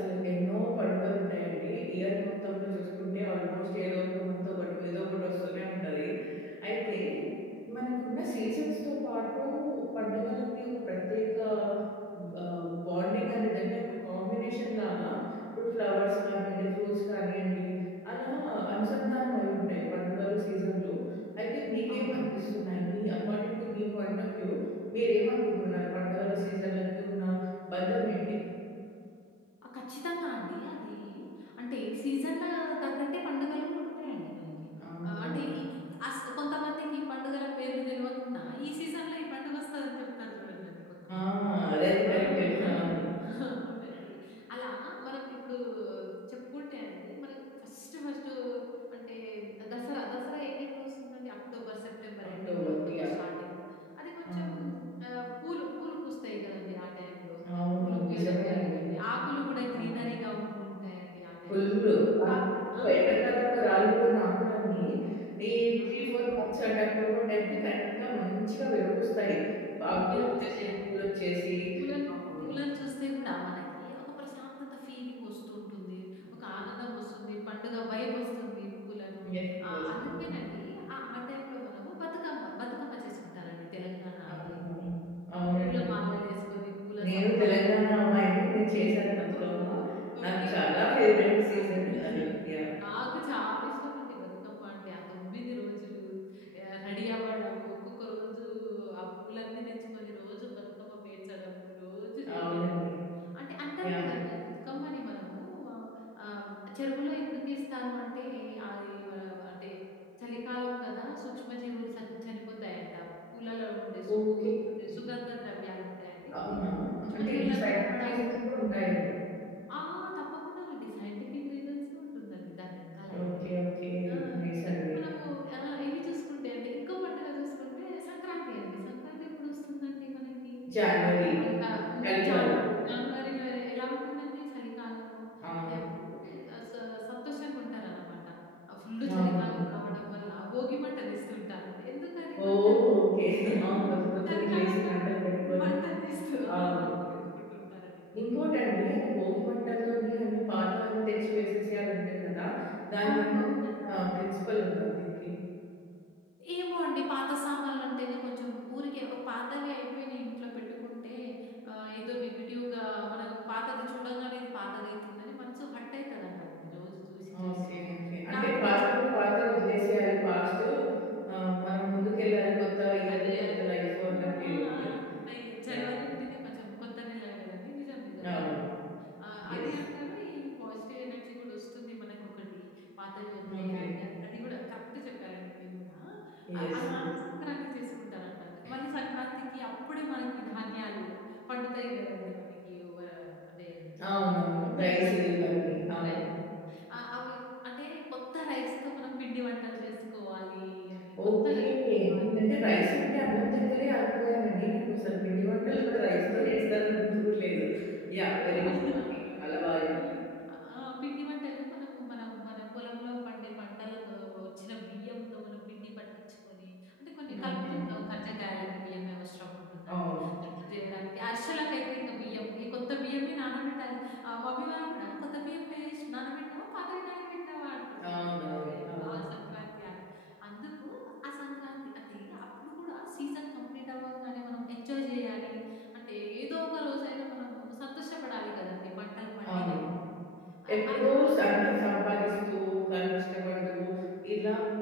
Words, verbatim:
ఎన్నో పండుగలున్నాయండి. ఇయర్ మొత్తంలో చూసుకుంటే ఆల్మోస్ట్ ఏదో ఒక మంత్ ఒకటి ఏదో ఒకటొస్తూనే ఉంటది. అయితే మనకున్న సీజన్స్‌తో పాటు పండుగలకి ఒక ప్రత్యేక ఆహ్, బాండింగ్ అనేది అంటే ఒక కాంబినేషన్ లాగా ఇప్పుడు ఫ్లవర్స్ కానియండి, ఫ్రూట్స్ కానియండి, అలా అనుసంధానం అయి ఉంటాయి పండుగలు, సీజన్‌లు. అయితే అవును. మీకేమనిపిస్తున్నాయి? మీ according to me point of view మీరేమనుకుంటున్నారు? పండుగల సీజన్‌లకి ఉన్న బంధం ఏంటి? ఆ! ఖచ్చితంగా అండి. అది అంటే సీజన్‌ల తగ్గట్టే పండుగలు గూడా ఉంటాయండి మనకి. ఆహ్, అంటే అవునవును. ఈ అస్ కొంతమందికి పండుగల పేర్లు తెలవకున్నా ఈ సీజన్‌లో ఈ పండుగొస్తదని చెప్తారు చూడండండి ఆ! కొంతమంది. అదైతే ఆ! కరెక్టే. అవును. అవునండి. అలా మనం ఇప్పుడు చెప్పుకుంటే అండి మనకి ఫస్ట్ ఫస్టు అంటే దసరా, దసరా ఏ టైంలో వస్తుందండి? అక్టోబర్, సెప్టెంబర్ ఎండింగ్‌లో, అక్టోబర్. October yeah! స్టార్టింగ్‌లో. అది కొంచెం అవును. ఆహ్, పూలు పూలు పూస్తాయి గదండీ ఆ టైంలో. పూలు అవునవును. పూయడం నిజమే అండి. జరుగుతుంది. ఆకులు గూడా అవును. గ్రీనరీగా ఉంటూ ఉంటాయండి ఆ టైంలో. ఫుల్లు. కాక్ ఆ! అప్పుడు ఎండాకాలంలో రాలిపోయిన ఆకులన్నీ ఈ మూడు, ఆ! నాలుగు మంత్స్ అంటే అక్టోబర్ టైంకి కరెక్ట్‌గా మంచిగా విరబూస్తాయి. ఆకులొచ్చేసి, విరబూస్తాయండి. పూలొచ్చేసి పూలను అవును. పూలను చూస్తే గూడా మనకి ఒక ప్రశాంతత ఫీలింగ్ వస్తూ ఉంటుంది. ఒక ఆనందం వస్తుంది. పండుగ వైబొస్తుంది పూలను. యెస్. ఆహ్, యెస్. అవును. అందుకేనండి ఆ ఆ టైంలో మనము బతుకమ్మ, బతుకమ్మ చేసుకుంటారండి తెలంగాణ వైపు. అవునవును. ఆ పూల అవునండి. మాలలేసుకొని, పూల నేను సన్నాలు. తెలంగాణ అమ్మాయిని. నేను చేశాను బతుకమ్మ. ఓహ్! నాకు ఓకే. చాలా ఓకే. ఫేవరెట్ సీజన్ అది. యాహ్! నాకు చాలా ఇష్టమండి బతుకమ్మ అంటే. ఆ తొమ్మిది రోజులు ఆహ్, రెడీ అవ్వడము, ఒక్కొక్క రోజు ఆ పూలన్నీ తెచ్చుకొని రోజు బతుకమ్మ పేర్చడము, రోజు చేయడము. అవునండి. అంటే అంటారు యాహ్! కదండీ! బతుకమ్మని మనము ఆహ్, ఆహ్, చెరువులో ఎందుకేస్తారు అంటే అది మన అంటే చలికాలం కదా! సూక్ష్మజీవులు స చనిపోతాయంట. పూలలో ఉండే సు ఓకే. పువ్వుల్లో ఉండే సుగంధ ద్రవ్యాలుంటాయండి. అవి అవునా? అంటే ఇది సూక్ష్మజీవులను సైంటిఫిక్ చంపడానికి. రీజన్స్ కూడా ఉంటాయేమో. ఆ! తప్పకుండా అండి. సైంటిఫిక్ రీజన్సే ఉంటుందండి దాని వెనకాలయితే. ఓకే. ఓకే. ఆ! నైస్ ఇప్పుడు అండి. మనము ఆహ్, ఇవి చూసుకుంటే అండి, ఇంకో పండుగ చూసుకుంటే సంక్రాంతి అండి. సంక్రాంతి ఎప్పుడొస్తుందండి మనకి? ఆహ్, జాన్వరి మనకా హ్మ్. చలికాలం. జాన్వరి. జాన్వరిలో ఎ ఎలా ఉంటుందండి చలికాలము. అంటే అవును. అప్పుడు ఆహ్, స సంతోషంగుంటారనమాట. ఆహ్, ఫుల్లు చలికాలం అవునండి. రావడం వల్ల భోగి మంటలేస్తుంటారండి. ఎందుకని ఓహ్! మంటలు? ఓకే. ఆ! అవును. కొత్త కొత్తగిట్లేసి చలికాలంలో మంటలు పెట్టుకొని మంటలేస్తూ ఆ! అవును. మంటలు వేసుకుంటుంటారండి భోగి. ఇంకోటండి అది భోగి మంటలతోని అన్ని పాతవన్నీ తెచ్చి వేసేసేయాలంటారు కదా! దానికేమన్నా అవునవునండి. ప్రిన్సిపల్ ఉందా దీనికి? ఏమో అండి. పాత సామాన్లంటేనే కొంచెం ఊరికే పాతవి అయిపోయినాయి ఇంట్లో పెట్టుకుంటే ఆహ్, ఏదో నెగెటివ్‌గా మనకు పాతది చూడంగానే ఇది పాతగయితుందని మనసు హర్ట్ అయితదంటండి రోజు చూసి చూసి. ఓకే. ఓకే. అంటే నాకు తెలిసిన పాతవి పాతవి వదిలేసేయాలి పాస్టు. ఆహ్, మనం ముందుకెళ్ళాలి కొత్త ఇయర్, అదే. కొత్త అదే. లైఫ్ ఆ! అన్నట్టు ఆ! ఆ! ఉంటది. అయి యాహ్! జనవరి అంటేనే కొంచెం కొత్త నెల గదండీ! నిజం. నిజం. అవును. కరెక్టే. ఆ! అది యెస్. అంటారు. ఈ పాజిటివ్ ఎనర్జీ గూడా ఒస్తుంది మనకొకటి. పాతవి ఓకే. వదిలేయాలి అని అది గూడా కరెక్ట్ చెప్పారండి మీరు గూడా. అ యెస్. అలా అని యెస్. సంక్రాంతి చేసుకుంటారంటండి. మళ్ళీ సంక్రాంతికి అప్పుడే మనకి ధాన్యాలు పండుతాయి గదండీ! మనకి వ అదే అవునవును. పిండి రైస్ వంటలు. ఇవన్నీ. అవును. రైస్. ఆ! అవి అంటే కొత్త రైస్‌తో మనం పిండి వంటలు చేసుకోవాలి అని, ఓకే. కొత్తగా చేసుకోవాలి. నేనంటే రైస్ అంటే అన్నం దగ్గరే ఆగిపోయానండి. నాకు అసలు పిండి వంటలు కూడా రైస్‌తో చేస్తారని గుర్తు కూడా లేదు. యాహ్! Very good. ఓకే. చాలా బాగా ఆ! చెప్పారు. ఆ! పిండి వంటలు మనము మన మన పొలంలో పండే పంటలతో వచ్చిన బియ్యంతో మనం పిండి పట్టించుకొని అంటే కొన్ని ఓకే. కలుపుతుంటాం. కర్జకాయలకి బియ్యమే అవసరం ఉంటుందండి. అవును. లడ్లు జేయడానికి. అరిసెలకైతే ఇంక బియ్యం ఈ కొత్త బియ్యమే నానబెట్టాలి. ఆహ్, మమ్మీ వాళ్ళు గూడా "కొత్త బియ్యం వేసి నానబెట్టినావా? పాతవి నానబెట్టినావా?" అంటుంటారండి. ఆ అవునవును. టైంలో ఆ అవును. సంక్రాంతి ఆడ. అందుకు ఆ సంక్రాంతి అంటే అప్పుడు కూడా సీజన్ కంప్లీట్ అవ్వంగానే మనం ఎంజాయ్ జేయాలి. అంటే ఏదో ఒక రోజైనా మనము సంతోషపడాలి కదండీ! పంటలు అవును. పండినయి. ఆహ్, ఎప్పుడో అలా స్ అంటే సంపాదిస్తూ, క కష్టపడుతూ ఇలా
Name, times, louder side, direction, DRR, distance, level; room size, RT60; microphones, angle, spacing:
voice 1, 0.0-7.3 7.7-11.8 12.1-17.8 18.0-21.0 21.4-24.6 24.9-28.4 34.8-35.5 41.1-43.1 52.2-53.2 54.3-54.6 57.4-58.9 59.7-60.0 61.5-62.4 62.8-69.5 69.8-70.3 70.6-71.7 72.1-72.5 79.2-79.4 79.7-80.3 84.2-84.9 85.3-85.9 87.0-89.8 90.2-92.8 102.3-102.9 103.8-104.0 114.1-114.5 114.9-115.0 116.3-119.2 123.1-125.0 130.7-131.4 132.0-132.6 135.4-135.8 139.0-139.6 142.4-145.7 146.5-146.9 148.1-153.4 153.8-155.4 167.3-171.0 171.3-174.9 175.7-176.0 178.2-178.6 179.4-179.7 183.4-183.9 186.5-187.0 194.0-196.3 201.2-208.7 209.4-210.0 217.3-217.8 219.9-220.3 228.0-229.2 239.5-239.9 240.7-244.6, equal, 10° left, -8 dB, 0.6 m, -30 dB
voice 2, 6.8-7.2 21.9-22.2 29.7-34.7 35.0-41.6 42.1-48.7 48.9-53.6 54.0-57.4 57.8-61.9 62.3-63.5 65.8-66.5 69.7-71.0 71.5-84.9 85.3-87.6 88.0-88.1 89.3-92.4 92.8-102.8 103.3-105.9 106.2-109.8 110.2-114.5 114.8-116.6 117.2-118.5 119.7-123.6 124.1-130.6 131.0-135.3 135.6-138.4 138.7-143.0 143.4-144.0 144.3-148.5 153.0-154.0 156.4-168.0 168.3-169.6 171.9-172.5 173.1-173.6 174.1-178.5 179.2-193.9 194.6-195.2 195.7-196.2 196.7-201.2 201.4-201.6 202.1-202.2 205.7-205.8 208.0-209.6 209.9-216.1 216.4-220.3 220.6-239.9 240.2-240.3 240.6-241.4, left 1 dB, 60° left, -2 dB, 0.3 m, -39 dB
2.9 x 2.4 x 3.1 m, 2.5 s
head